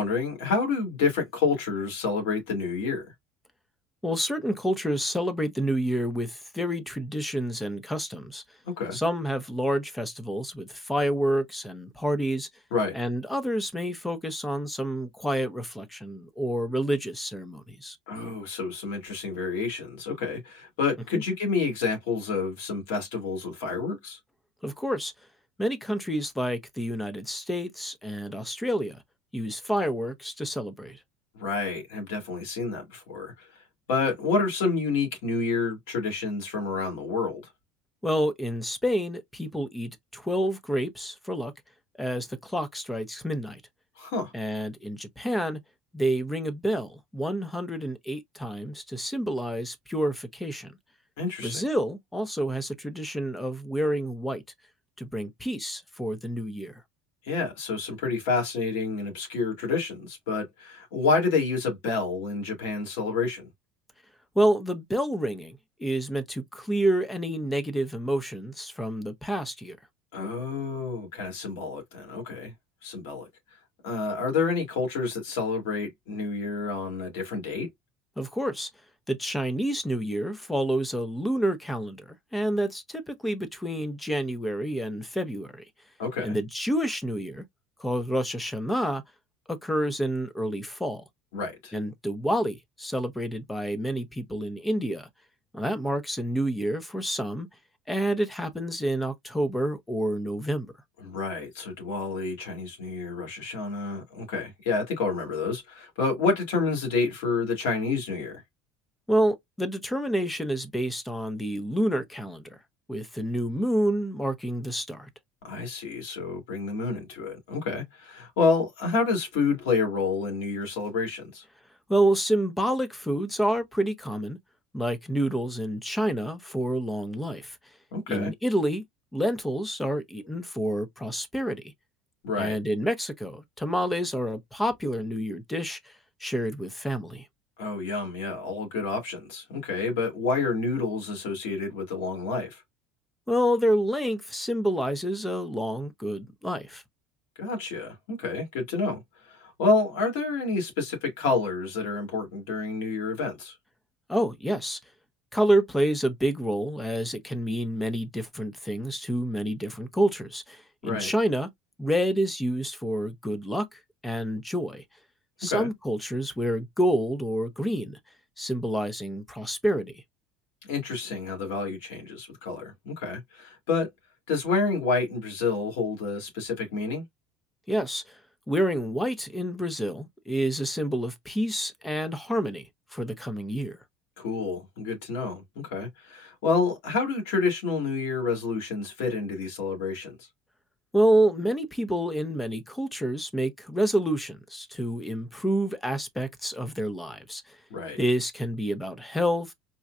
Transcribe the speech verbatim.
Wondering, how do different cultures celebrate the new year? Well, certain cultures celebrate the new year with varied traditions and customs. Okay. Some have large festivals with fireworks and parties, Right. and others may focus on some quiet reflection or religious ceremonies. Oh, so some interesting variations. Okay. But Mhm. could you give me examples of some festivals with fireworks? Of course, many countries like the United States and Australia use fireworks to celebrate. Right. I've definitely seen that before. But what are some unique New Year traditions from around the world? Well, in Spain, people eat twelve grapes for luck as the clock strikes midnight. Huh. And in Japan, they ring a bell one hundred eight times to symbolize purification. Interesting. Brazil also has a tradition of wearing white to bring peace for the new year. Yeah, so some pretty fascinating and obscure traditions. But why do they use a bell in Japan's celebration? Well, the bell ringing is meant to clear any negative emotions from the past year. Oh, kind of symbolic then. Okay, symbolic. Uh, are there any cultures that celebrate New Year on a different date? Of course, the Chinese New Year follows a lunar calendar, and that's typically between January and February. And the Okay, Jewish New Year, called Rosh Hashanah, occurs in early fall. right. And Diwali, celebrated by many people in India, now that marks a new year for some, and it happens in October or November. Right. So Diwali, Chinese New Year, Rosh Hashanah. Okay. Yeah, I think I'll remember those. But what determines the date for the Chinese New Year? Well, the determination is based on the lunar calendar, with the new moon marking the start. I see. So bring the moon into it. Okay. Well, how does food play a role in New Year celebrations? Well, symbolic foods are pretty common, like noodles in China for long life. In Okay. Italy, lentils are eaten for prosperity. Right. And in Mexico, tamales are a popular New Year dish shared with family. Oh, yum. Yeah, all good options. Okay, but why are noodles associated with a long life? Well, their length symbolizes a long, good life. Gotcha. Okay, good to know. Well, are there any specific colors that are important during New Year events? Oh, yes. Color plays a big role as it can mean many different things to many different cultures. In Right. China, red is used for good luck and joy. Okay. Some cultures wear gold or green, symbolizing prosperity. Interesting how the value changes with color. Okay. But does wearing white in Brazil hold a specific meaning? Yes, wearing white in Brazil is a symbol of peace and harmony for the coming year. Cool. Good to know. Okay. Well, how do traditional New Year resolutions fit into these celebrations? Well, many people in many cultures make resolutions to improve aspects of their lives. Right. This can be about health,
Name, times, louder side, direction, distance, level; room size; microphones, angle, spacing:
voice 1, 0.0-3.1 8.6-9.0 12.7-12.9 18.1-24.2 31.3-33.5 33.9-37.4 44.0-44.3 51.2-51.6 57.2-63.5 70.1-72.5 72.8-73.3 73.8-77.7 86.0-86.4 91.3-91.7 101.0-108.4 115.4-121.4 127.9-128.3 132.2-132.6 137.6-142.6 147.4-149.0 149.3-153.6 160.8-161.1 165.4-165.7 170.7-173.9 174.3-177.0 184.2-190.3 197.7-198.0, left 4 dB, 85° left, 2.0 m, -29 dB
voice 2, 4.0-8.4 8.9-12.5 12.9-18.0 24.6-25.1 25.6-29.0 29.3-31.0 38.0-41.5 42.0-43.6 44.3-45.6 45.9-50.7 51.4-54.4 55.0-56.8 64.4-69.8 78.2-78.7 79.1-85.6 86.2-87.4 87.8-89.0 89.5-91.0 91.7-95.1 95.5-97.5 97.9-100.7 109.1-112.6 112.9-115.1 121.9-124.4 124.7-127.6 128.1-128.8 129.1-131.6 132.4-135.9 136.2-137.2 143.3-146.8 154.1-154.8 155.3-161.5 161.8-164.8 165.4-168.0 168.4-170.0 177.7-178.2 178.5-183.8 190.9-197.6 198.0-199.5, equal, 10° left, 0.7 m, -28 dB
4.2 x 2.4 x 2.4 m
supercardioid pair, 125°, 0 cm